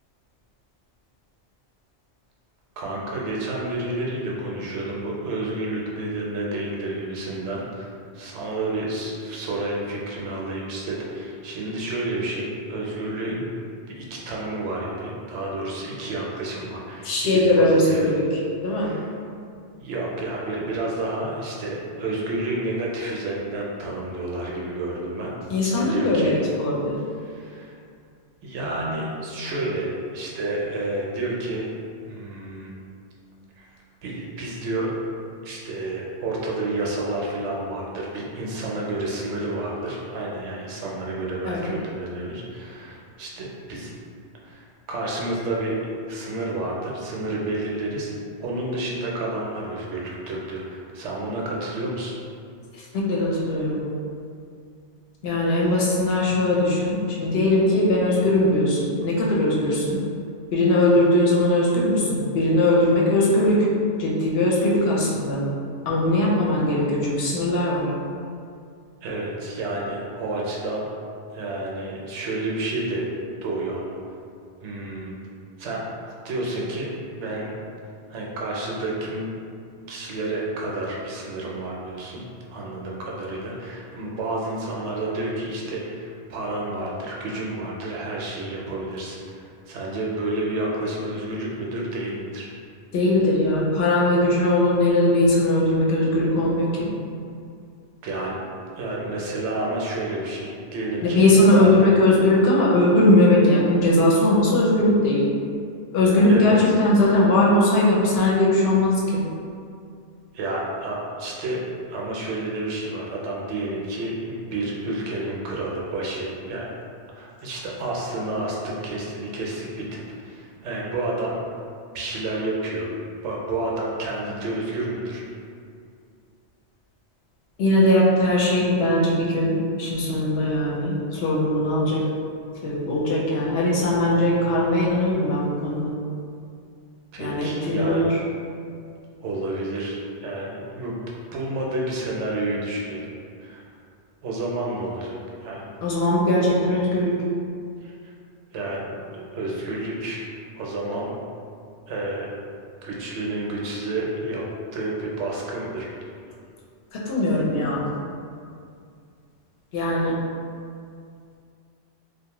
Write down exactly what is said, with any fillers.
Kanka geçen birileriyle konuşuyordum bu özgürlük nedir ne değildir gibisinden. Sana da bir s- sorayım fikrini alayım istedim. Şimdi şöyle bir şey. Özgürlüğün bir iki tanımı var. Bir, daha doğrusu iki yaklaşım var. Kişiye göre Birincisi özgürlük, değil mi? yok ya bir, biraz daha işte özgürlüğü negatif üzerinden tanımlıyorlar gibi gördüm ben. İnsanlara göre Diyor ki negatif olabilir. yani şöyle işte e, diyor ki hmm, Bi- Biz diyor işte ortada bir yasalar falan vardır. Bir insana göre sınırı vardır. Aynen yani insanlara göre belki Evet. öyle de denir. İşte biz karşımızda bir sınır vardır. Sınırı belirleriz. Onun dışında kalanlar özgürlüktür diyor. Sen buna katılıyor musun? Kesinlikle katılıyorum. Yani en basitinden şöyle düşün. Şimdi diyelim ki ben özgürüm diyorsun. Ne kadar özgürsün? Birini öldürdüğün zaman özgür müsün? Birini öldürmek özgürlük. Ciddi bir özgürlük aslında. Ama bunu yapmaman gerekiyor çünkü sınırlar var. Evet yani o açıdan yani şöyle bir şey de doğuyor. Hmm, sen diyorsun ki ben hani karşıdaki kişilere kadar bir sınırım var diyorsun anladığım kadarıyla. Ama bazı insanlar da diyor ki işte paran vardır, gücün vardır, her şeyi yapabilirsin. Sence böyle bir yaklaşım özgürlük müdür, değil midir? Değildir ya. Paran ve gücün olduğunda yine de bir insanı öldürmek özgürlük olmuyor ki. Yani, yani mesela ama şöyle bir şey. Diyelim Ya bir ki insanı öldürmek özgürlük ama öldürmemek yani bunun cezası olması özgürlük değil. Özgürlük evet gerçekten zaten var olsaydı hapishane diye bir şey olmaz ki. ya a- işte ama şöyle de bir şey var. Adam diyelim ki bir ülkenin kralı, başı. Yani işte astığını astık, kestiğini kestik bir tip. Yani bu adam bir şeyler yapıyor. Bu, bu adam kendince özgür müdür? Yine de yaptığı her şeyin bence bir gün işin sonunda yani sorumluluğunu alacak, sebep olacak yani. Her insan bence karmaya inanıyorum ben bu konuda. Yani Peki etik yani vardır. olabilir. Yani bu- bulmadığı bir senaryoyu düşünelim. O zaman ne olacak? Yani, O zaman bu gerçekten özgürlük. yani özgürlük o zaman e, güçlünün güçsüze yaptığı bir baskı mıdır? Katılmıyorum ya. Yani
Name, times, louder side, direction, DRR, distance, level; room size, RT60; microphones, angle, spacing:
voice 1, 2.8-13.4 13.9-18.0 18.8-19.0 19.8-25.3 25.6-26.3 27.3-27.7 28.4-31.7 32.0-32.7 33.6-33.7 34.0-34.9 35.4-43.9 44.4-45.7 46.1-48.1 48.4-52.1 56.2-56.4 69.0-70.8 71.3-73.1 73.4-74.0 74.6-75.1 75.6-75.8 76.2-76.9 77.2-77.5 78.1-79.2 79.9-82.2 82.5-92.5 98.0-98.4 98.8-101.3 101.5-101.9 106.3-106.6 110.3-111.6 111.9-116.7 117.1-120.0 120.2-121.4 121.9-122.9 123.2-125.2 137.1-138.1 139.2-141.0 141.3-143.1 143.4-143.6 144.2-145.7 147.8-148.1 148.5-150.2 150.5-151.1 151.9-152.3 152.8-154.4 154.7-155.9, right 2 dB, 80° right, -3 dB, 0.9 m, -30 dB
voice 2, 17.0-18.2 18.6-18.9 25.5-27.0 41.4-41.7 52.7-53.8 55.2-60.0 60.5-63.7 64.0-65.4 65.9-67.9 92.9-96.9 101.0-105.3 105.9-109.2 127.6-132.0 132.6-135.9 137.2-138.2 145.8-147.1 156.9-157.8 159.7-160.2, left 1 dB, 65° left, -5 dB, 0.7 m, -20 dB
2.6 x 2.1 x 2.9 m, 2.3 s
omnidirectional pair, 1.2 m